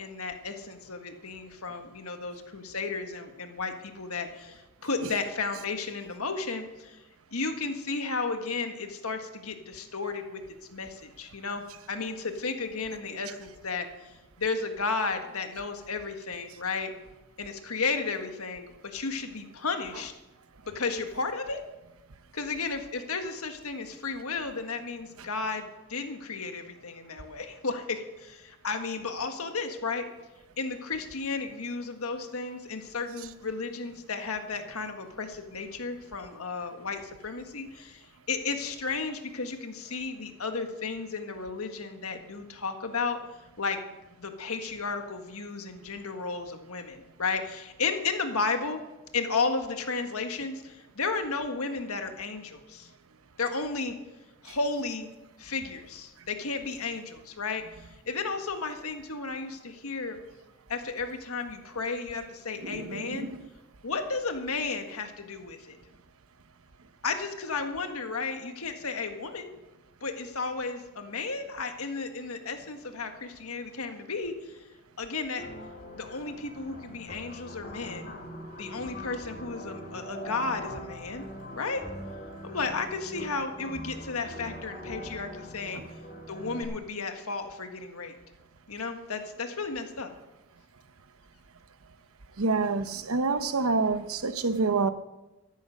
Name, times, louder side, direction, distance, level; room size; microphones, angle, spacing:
voice 1, 0.0-7.0 7.3-10.4 10.7-16.9 17.4-20.1 20.7-21.6 22.3-30.1 30.6-43.2 43.6-43.8 44.2-48.8 49.1-52.9 53.4-53.9 54.4-55.1 55.4-60.2 60.7-63.3 63.8-65.8 67.0-69.5 70.0-74.6 75.0-75.4 75.9-78.1 78.6-81.2 81.5-81.8 82.4-85.8 86.3-88.2 88.7-90.1, left 4 dB, 90° left, 1.6 m, -33 dB
voice 2, 62.6-63.4 85.7-85.8 92.4-94.9, right 4 dB, 80° right, 0.9 m, -28 dB
sound 1, 75.4-86.6, equal, 45° left, 4.1 m, -42 dB
14.0 x 11.5 x 6.6 m
head